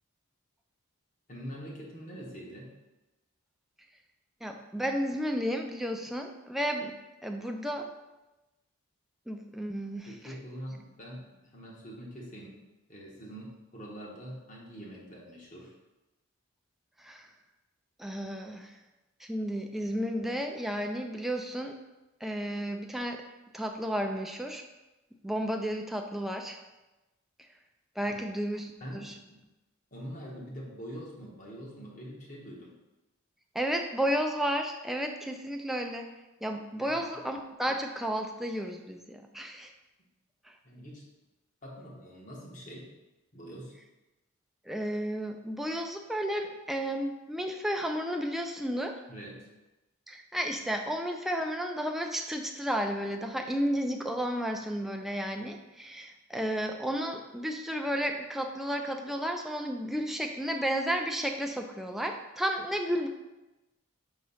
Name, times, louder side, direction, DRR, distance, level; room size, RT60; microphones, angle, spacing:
voice 1, 1.3-2.7 10.1-12.6 12.9-15.7 28.1-28.2 28.8-29.4 29.9-32.7 36.8-37.0 40.6-41.0 41.6-42.9 43.3-43.7 49.1-49.5, equal, 35° left, -2 dB, 1.2 m, -44 dB
voice 2, 4.4-6.9 7.2-7.9 9.3-10.3 17.0-17.3 18.0-18.7 19.2-21.8 22.2-23.2 23.5-24.6 25.2-26.6 28.0-29.1 33.5-36.1 36.4-39.7 44.7-49.0 50.1-63.1, equal, ahead, 3 dB, 0.3 m, -32 dB
5.8 x 3.1 x 5.5 m, 1.0 s
head